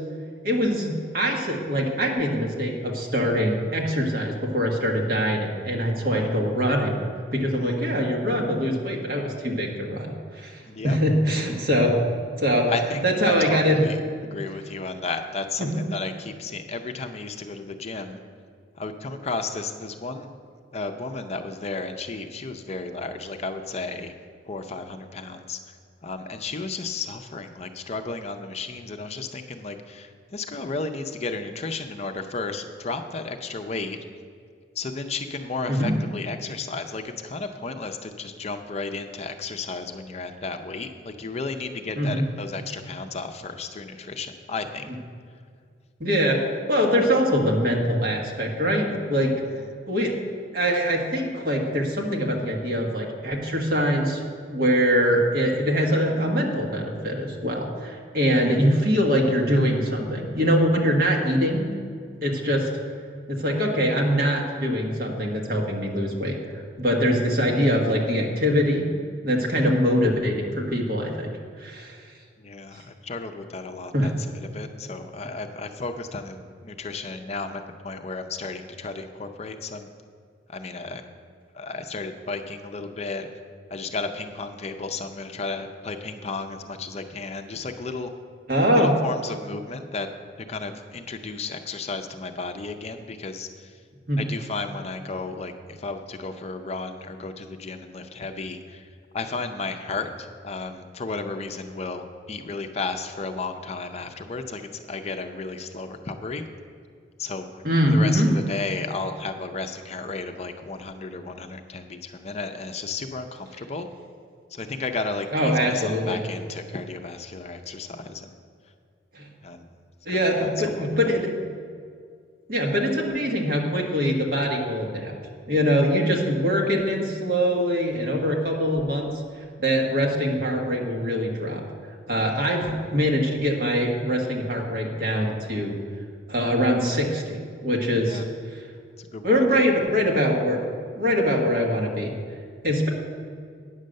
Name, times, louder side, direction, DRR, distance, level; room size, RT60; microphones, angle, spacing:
voice 1, 0.4-6.9 7.3-10.6 10.8-12.0 12.4-12.7 13.0-13.8 15.6-15.8 35.7-35.9 42.0-42.2 46.0-49.4 49.9-50.1 50.5-54.2 54.5-61.7 62.2-62.7 63.3-66.4 66.8-68.9 69.2-71.3 71.6-72.0 73.9-74.1 88.5-89.0 94.1-94.2 107.6-108.3 115.3-116.2 119.1-119.3 120.0-121.3 122.5-125.1 125.5-129.1 129.6-131.6 132.1-135.8 136.3-138.2 139.2-140.6 140.9-142.1 142.6-142.9, equal, 55° right, 0 dB, 1.5 m, -23 dB
voice 2, 10.6-11.0 12.7-14.0 14.3-18.2 18.8-20.3 20.7-24.1 24.5-25.8 26.0-34.0 34.8-44.9 49.6-49.7 58.3-58.6 72.4-79.9 80.5-81.0 81.5-83.3 83.7-88.1 88.7-90.1 90.5-93.8 94.2-98.9 99.1-106.4 107.2-113.9 114.5-118.4 119.4-119.7 120.1-121.3 132.3-132.5 138.0-138.2 139.0-139.6, left 3 dB, 35° left, 6 dB, 0.5 m, -33 dB
9.6 x 6.5 x 6.5 m, 2.1 s
head